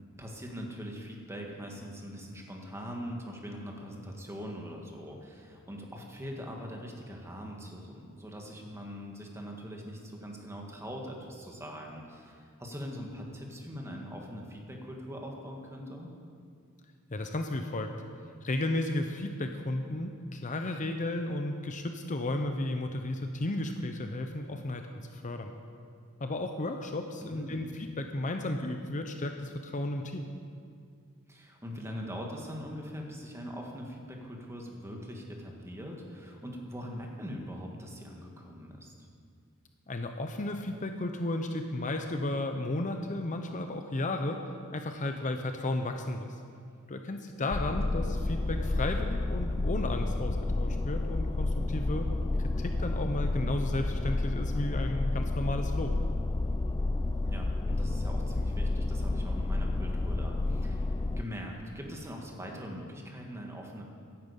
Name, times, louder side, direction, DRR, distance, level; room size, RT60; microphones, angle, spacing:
voice 1, 0.2-16.1 27.2-27.8 31.3-38.9 47.6-48.1 57.2-63.8, equal, 10° right, 0 dB, 1.8 m, -42 dB
voice 2, 17.1-17.9 18.4-25.5 26.2-30.3 39.9-44.4 44.7-46.4 46.9-52.1 52.4-55.9, left 2 dB, 35° left, 5 dB, 0.7 m, -33 dB
sound 1, 47.5-61.2, left 2 dB, 20° left, 0.3 m, -30 dB
11.0 x 10.5 x 8.3 m, 2.3 s
head